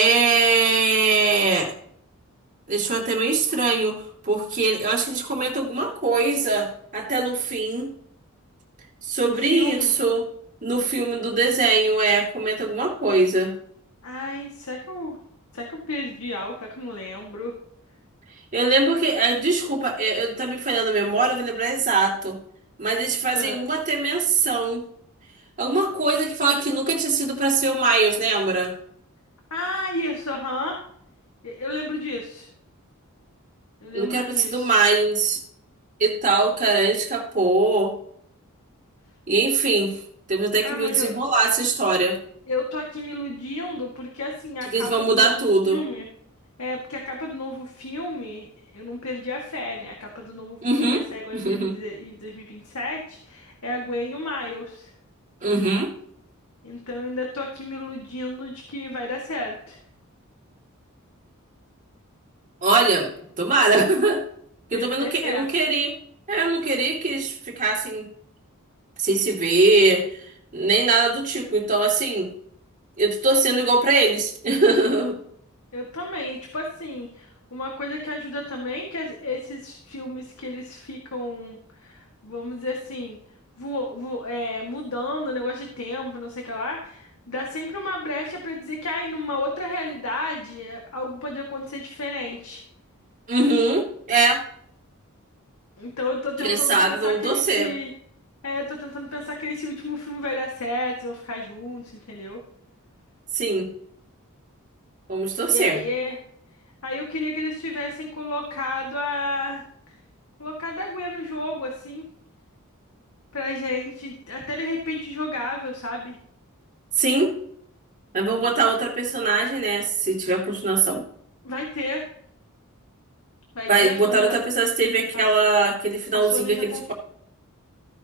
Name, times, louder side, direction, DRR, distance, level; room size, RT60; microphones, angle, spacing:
voice 1, 0.0-1.7 2.7-4.0 4.2-7.9 9.0-10.3 10.6-13.5 18.5-22.4 22.8-24.8 25.6-28.7 33.9-35.4 36.0-37.9 39.3-40.0 40.3-42.2 44.7-45.8 50.6-51.0 51.3-51.8 55.4-55.9 62.6-63.1 63.4-64.2 64.7-65.9 66.3-68.1 69.0-70.2 70.5-72.3 73.0-75.2 93.3-94.4 96.4-97.7 103.3-103.7 105.1-105.8 117.0-117.3 118.1-121.0 123.7-126.9, right 3 dB, 35° right, -1 dB, 2.6 m, -21 dB
voice 2, 9.2-9.9 14.0-15.2 15.5-17.5 23.3-23.6 29.5-30.8 31.4-32.5 33.8-34.7 40.6-41.1 42.5-45.3 45.6-46.1 46.6-54.9 56.6-59.8 64.7-65.5 75.7-83.2 83.6-92.6 95.8-97.9 98.4-102.4 105.5-106.2 106.8-109.6 110.4-112.0 113.3-116.2 121.4-122.1 123.5-124.4 125.1-125.3 126.1-126.9, left 2 dB, 90° left, 1 dB, 2.0 m, -31 dB
15.0 x 9.8 x 2.9 m, 0.67 s
head